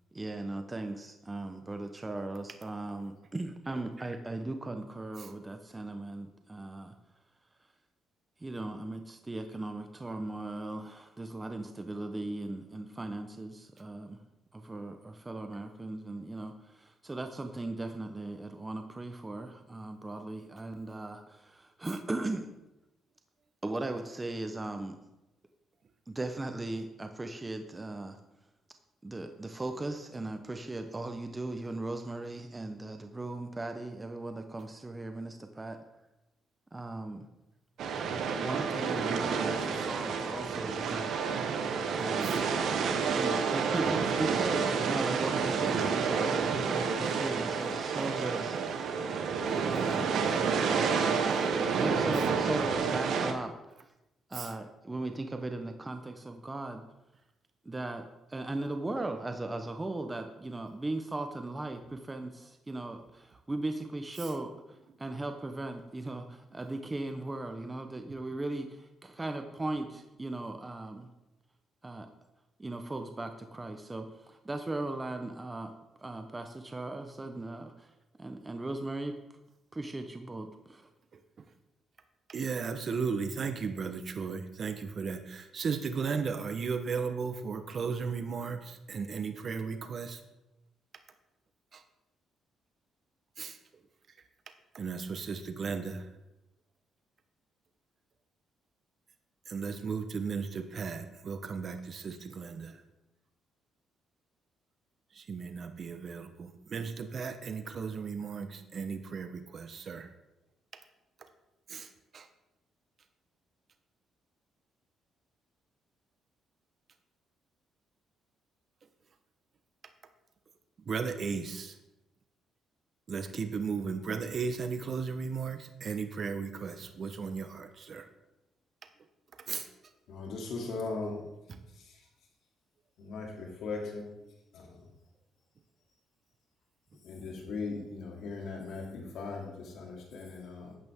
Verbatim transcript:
Yeah, no, thanks, um, Brother Charles. Um, um, I, I do concur with that sentiment. Uh, you know, amidst the economic turmoil, there's a lot of instability in, in finances um, of our, our fellow Americans. And, you know, so that's something definitely I'd want to pray for uh, broadly. And uh, what I would say is um, definitely appreciate uh, the the focus, and I appreciate all you do, you and Rosemary, and uh, the room, Patty, everyone that comes through here, Minister Pat. Um, one thing I really like also is that um, you know pe- people they care. You know, like one of the things that I like about our, our troops, our soldiers, um, give sort of a sort of a backdrop uh, when we think of it in the context of God, that and in the world as a, as a whole, that you know being salt and light prevents, you know we basically show and help prevent, you know a decaying world, you know that you know we really kind of point, you know um uh you know folks back to Christ. So that's where I will land, uh, uh Pastor Charles and uh, and and Rosemary. Appreciate you both. Yeah, absolutely. Thank you, Brother Troy. Thank you for that. Sister Glenda, are you available for closing remarks and any prayer requests? And that's for Sister Glenda. And let's move to Minister Pat. We'll come back to Sister Glenda. She may not be available. Minister Pat, any closing remarks, any prayer requests, sir? Brother Ace, let's keep it moving. Brother Ace, any closing remarks, any prayer requests? What's on your heart, sir? Uh, this was um, nice reflection. Um, and just reading, you know, hearing that Matthew five, just understanding um,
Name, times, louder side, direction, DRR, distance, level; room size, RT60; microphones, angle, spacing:
voice 1, 0.1-6.9 8.4-14.2 14.5-22.5 23.6-24.9 26.1-28.2 29.0-35.8 36.7-37.3 38.4-41.1 42.0-42.4 43.1-48.6 49.7-50.3 51.7-53.5 54.3-56.8 57.6-58.0 58.3-64.5 65.0-71.1 71.8-72.1 72.6-75.7 76.0-77.9 78.2-79.1 79.7-80.9, right 2 dB, 20° right, 6 dB, 0.9 m, -38 dB
sound 1, 37.8-53.3, right 5 dB, 70° right, 1.2 m, -29 dB
voice 2, 49.4-50.4 51.0-51.3 54.3-54.5 64.2-64.3 81.1-81.4 82.3-90.2 91.7-91.8 93.4-93.8 94.7-96.2 99.5-102.8 105.1-110.1 111.2-111.3 111.7-112.3 120.8-121.8 123.1-128.1 129.3-129.7 131.5-131.7 134.3-134.4, right 5 dB, 50° right, 8 dB, 1.0 m, -36 dB
voice 3, 130.1-131.2 131.8-131.9 133.0-134.1 134.5-134.9 137.0-140.8, left 3 dB, 75° left, 0 dB, 2.8 m, -39 dB
12.5 x 8.7 x 3.7 m, 0.94 s
cardioid pair, 90°, 0 cm